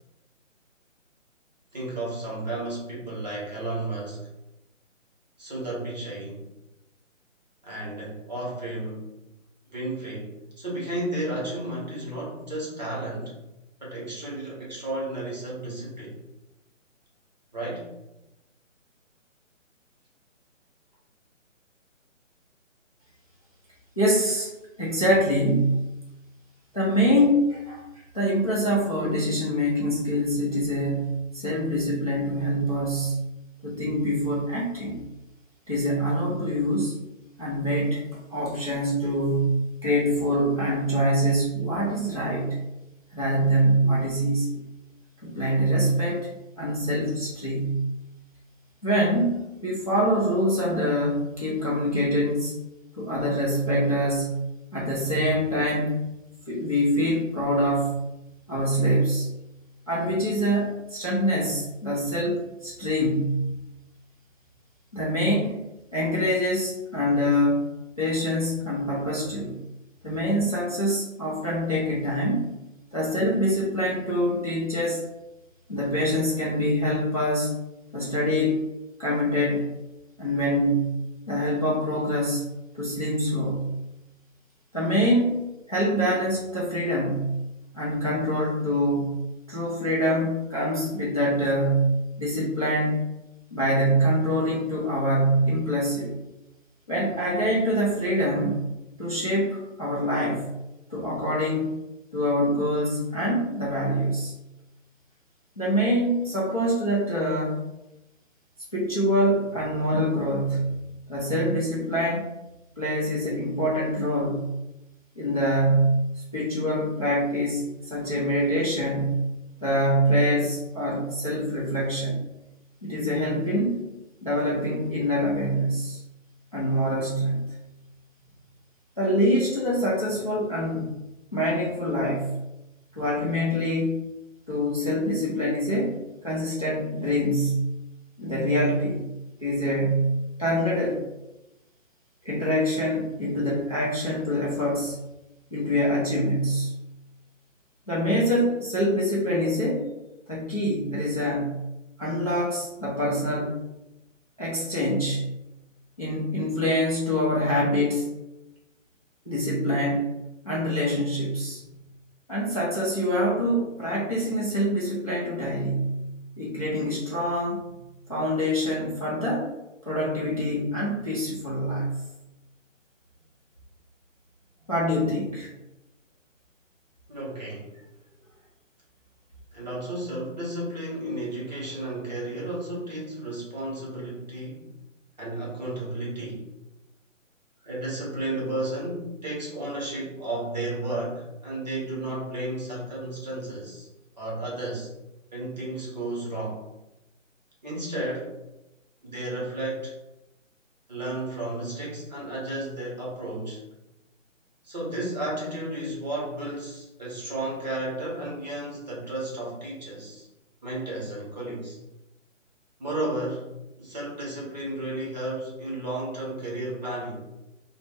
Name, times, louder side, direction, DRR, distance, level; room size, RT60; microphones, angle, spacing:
voice 1, 1.7-4.2 5.4-6.5 7.6-9.2 9.7-13.4 13.8-16.2 17.5-17.9 177.1-177.7 179.5-184.7 185.2-186.5 187.6-193.9 194.2-194.9 195.3-196.7 197.6-198.3 199.0-199.9 200.9-203.6 204.6-210.3 210.6-211.8 212.8-213.5 213.8-217.2, right 1 dB, 35° right, -4 dB, 0.7 m, -33 dB
voice 2, 24.0-24.5 24.8-25.8 26.7-33.2 33.6-35.0 35.7-37.0 37.4-42.6 43.1-44.6 45.2-46.3 46.6-47.8 48.8-52.5 52.9-54.4 54.7-56.0 56.5-58.0 58.5-59.3 59.9-63.5 64.9-65.5 65.9-67.6 68.0-69.6 70.0-72.5 72.9-75.0 75.7-77.5 77.9-78.6 79.0-79.6 80.2-81.0 81.3-82.4 82.7-83.7 84.7-87.4 87.7-89.2 89.5-93.0 93.5-96.1 96.9-98.6 99.0-100.5 100.9-101.8 102.1-104.3 105.6-107.6 108.7-110.7 111.1-112.3 112.8-114.5 115.2-116.0 116.3-117.6 117.9-119.2 119.6-122.2 122.8-123.8 124.2-126.0 126.5-127.4 129.0-130.9 131.3-132.4 132.9-134.0 134.5-137.7 138.2-139.0 139.4-141.0 142.2-145.0 145.5-146.7 147.9-149.9 150.3-151.6 152.0-153.6 154.4-155.3 156.0-158.1 159.3-160.1 160.4-161.6 162.3-167.6 168.1-169.5 169.8-171.9 174.7-175.5, equal, 30° left, -7 dB, 0.5 m, -25 dB
2.9 x 2.0 x 3.5 m, 0.94 s
hypercardioid pair, 165°, 39 cm